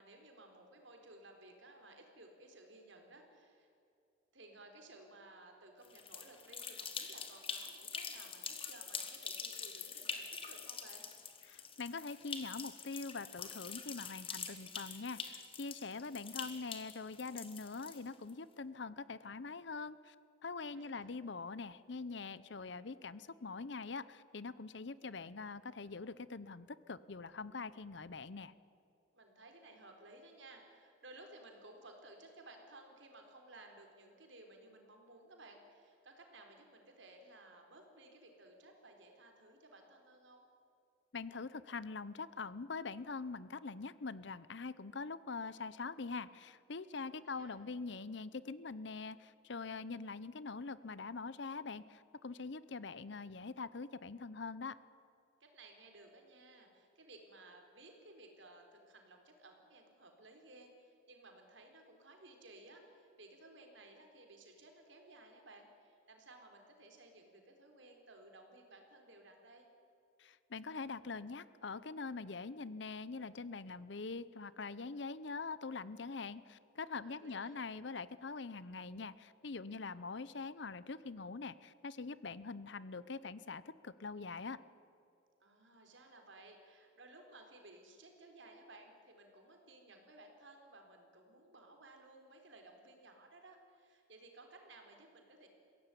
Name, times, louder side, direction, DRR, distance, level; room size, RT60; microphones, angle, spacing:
voice 1, 0.0-3.7 4.3-11.1 16.2-16.7 20.7-21.1 29.1-40.5 47.0-47.6 55.4-69.7 77.0-77.6 85.4-95.5, right 2 dB, 65° right, 3 dB, 3.9 m, -58 dB
sound 1, 5.8-18.3, left 6 dB, 25° left, 1.9 m, -45 dB
voice 2, 11.4-20.1 20.4-28.5 41.1-54.7 70.2-84.6, left 4 dB, 60° left, 17 dB, 0.7 m, -44 dB
22.5 x 16.0 x 9.8 m, 2.5 s
head